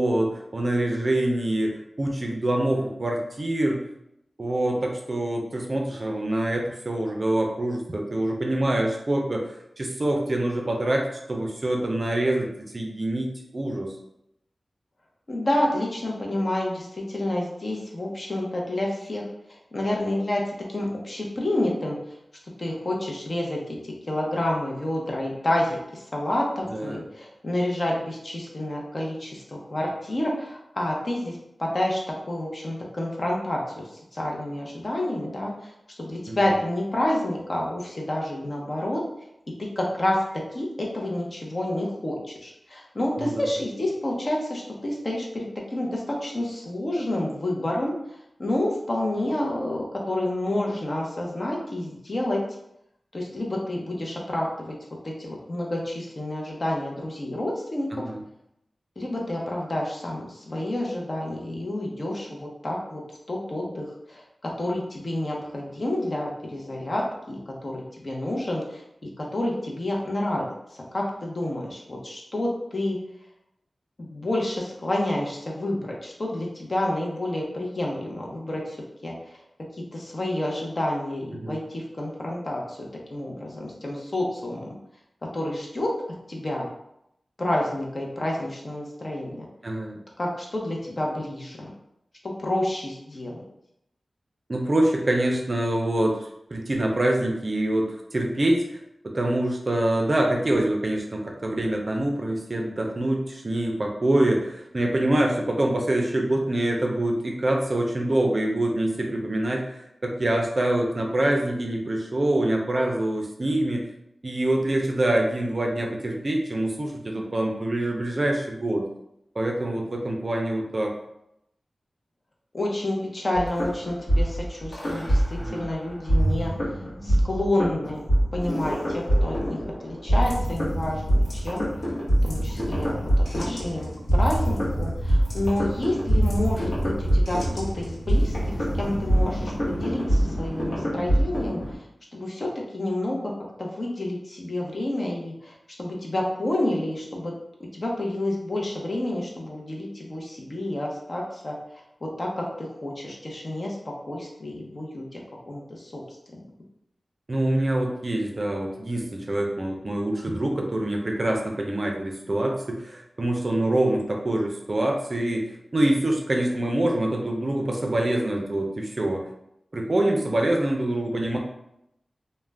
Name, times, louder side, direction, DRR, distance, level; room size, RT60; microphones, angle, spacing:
voice 1, 0.0-3.8 4.4-9.4 9.8-13.9 26.7-27.0 36.3-36.4 43.2-43.5 58.0-58.2 81.3-81.6 89.6-90.0 94.5-113.8 114.2-118.9 119.4-120.9 125.4-125.6 132.6-132.9 157.3-165.5 165.7-169.2 169.7-171.4, right 1 dB, 40° right, 1 dB, 0.4 m, -25 dB
voice 2, 15.3-19.2 19.7-20.4 20.7-22.0 22.6-23.6 23.8-32.0 32.3-35.7 36.0-39.0 39.6-40.2 40.5-47.9 48.4-52.4 53.1-54.7 55.0-58.0 59.0-63.0 63.3-68.8 69.2-70.4 70.9-73.0 74.0-78.8 79.0-79.1 79.7-82.8 83.1-84.7 85.3-85.9 86.3-86.7 87.4-89.4 90.2-91.7 92.2-93.3 122.5-126.5 127.0-128.0 128.3-129.6 129.8-131.7 132.2-141.6 142.1-143.3 143.6-145.5 145.8-147.3 147.7-151.5 152.0-155.2 155.5-156.0, left 1 dB, 45° left, -2 dB, 0.6 m, -29 dB
sound 1, 123.4-125.7 126.1-141.7, right 1 dB, 65° left, 0.9 m, -24 dB
2.4 x 2.1 x 3.2 m, 0.80 s
wide cardioid pair, 95°, 0 cm